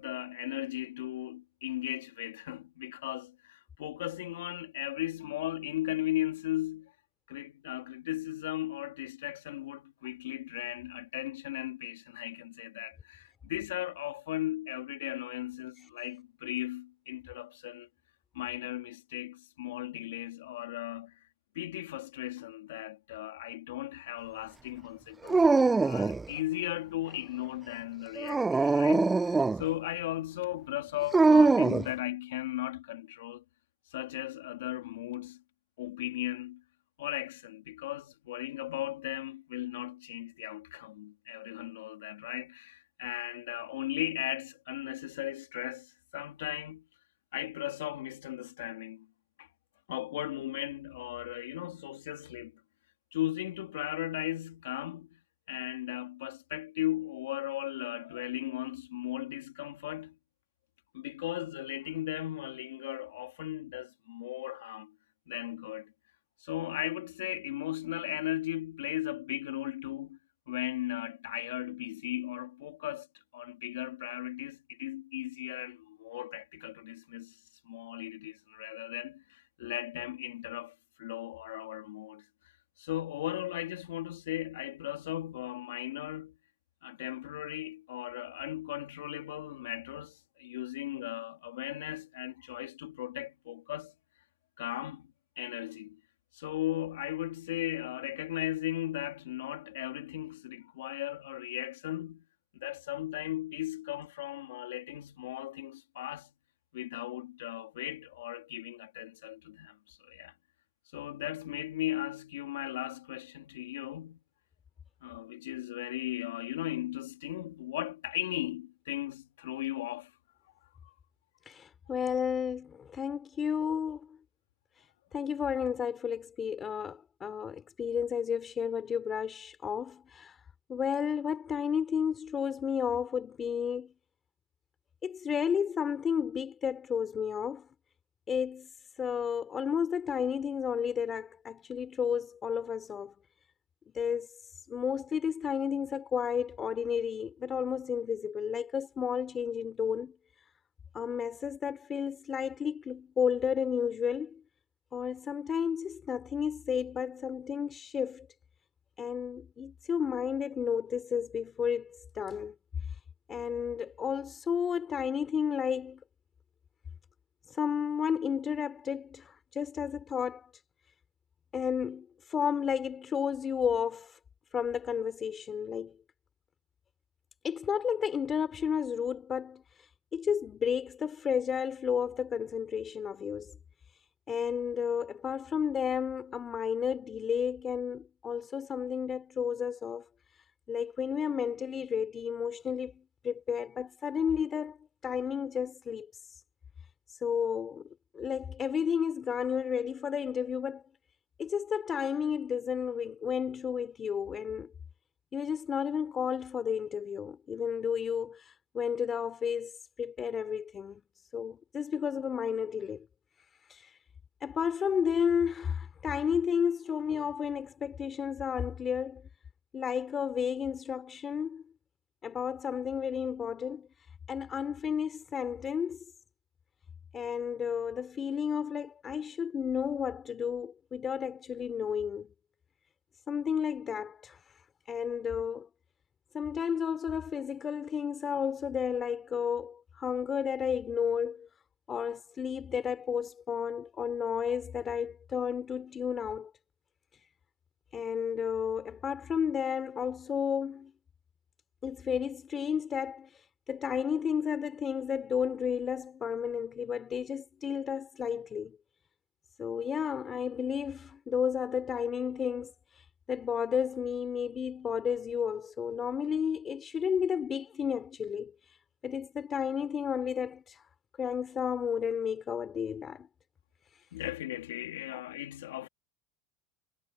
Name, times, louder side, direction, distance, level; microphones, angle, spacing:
voice 1, 0.0-6.9 7.3-17.9 18.3-21.2 21.5-33.4 33.9-35.4 35.8-36.6 37.0-46.8 47.3-49.1 49.4-49.5 49.9-52.6 53.1-55.2 55.5-60.1 60.9-64.9 65.3-65.9 66.4-70.2 70.5-73.1 73.3-77.4 77.6-82.2 82.8-86.3 86.8-93.9 94.6-95.1 95.4-96.0 96.3-102.2 102.6-106.3 106.7-110.3 110.9-114.2 115.0-120.1 274.1-275.9, left 15 dB, 90° left, 3.3 m, -37 dB
Dog, 25.3-26.2 28.2-29.6 31.1-31.9, right 3 dB, 15° right, 0.4 m, -23 dB
voice 2, 121.5-124.2 124.8-124.9 125.1-130.4 130.7-133.9 135.0-137.7 138.3-138.7 139.0-143.1 143.9-150.1 150.9-154.4 154.9-158.3 159.0-162.5 163.3-166.0 167.5-170.5 171.5-174.2 174.5-176.0 177.4-183.6 184.3-190.0 190.3-194.8 195.0-196.4 197.1-197.9 198.1-200.8 201.4-204.7 205.3-211.0 211.3-213.1 213.7-214.0 214.4-219.3 219.7-221.6 222.2-223.9 224.3-226.1 227.1-232.3 233.3-234.6 234.9-235.7 236.3-241.5 241.9-246.5 247.9-250.9 251.8-258.8 259.6-268.8 269.0-270.9 271.2-273.3 273.9-274.0 275.1-275.2, left 7 dB, 30° left, 4.4 m, -32 dB
supercardioid pair, 115°, 0 cm